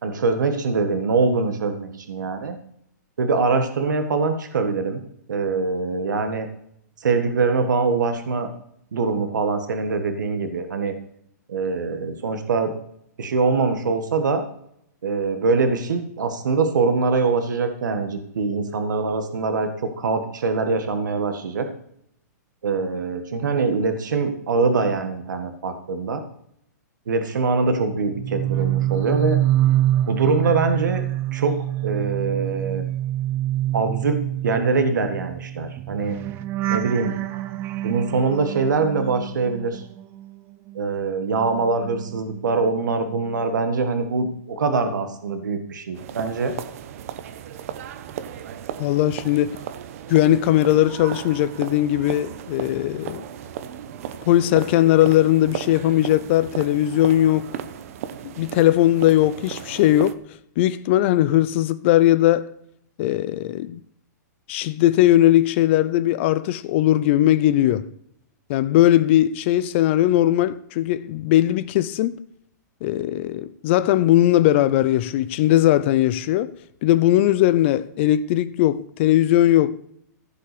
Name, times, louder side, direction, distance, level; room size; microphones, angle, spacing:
voice 1, 0.0-2.6 3.2-5.0 5.3-6.5 7.0-8.5 8.9-10.9 11.5-12.7 13.2-14.4 15.0-21.7 22.6-26.2 27.1-29.4 30.1-31.0 31.3-31.6 31.8-32.8 33.7-36.2 36.7-37.1 37.8-39.8 40.7-46.5, right 4 dB, 90° right, 1.5 m, -23 dB
sound 1, 28.1-40.4 40.7-42.8 43.1-43.4, right 13 dB, 25° right, 0.5 m, -26 dB
sound 2, 45.9-60.1, right 9 dB, 50° right, 0.9 m, -35 dB
voice 2, 48.8-49.6 50.1-53.2 54.3-57.4 58.2-60.2 60.6-62.5 63.0-63.8 64.5-67.9 68.5-72.2 72.8-76.5 76.8-79.7, left 13 dB, 40° left, 0.5 m, -19 dB
15.0 x 5.6 x 6.7 m
hypercardioid pair, 155°, 10 cm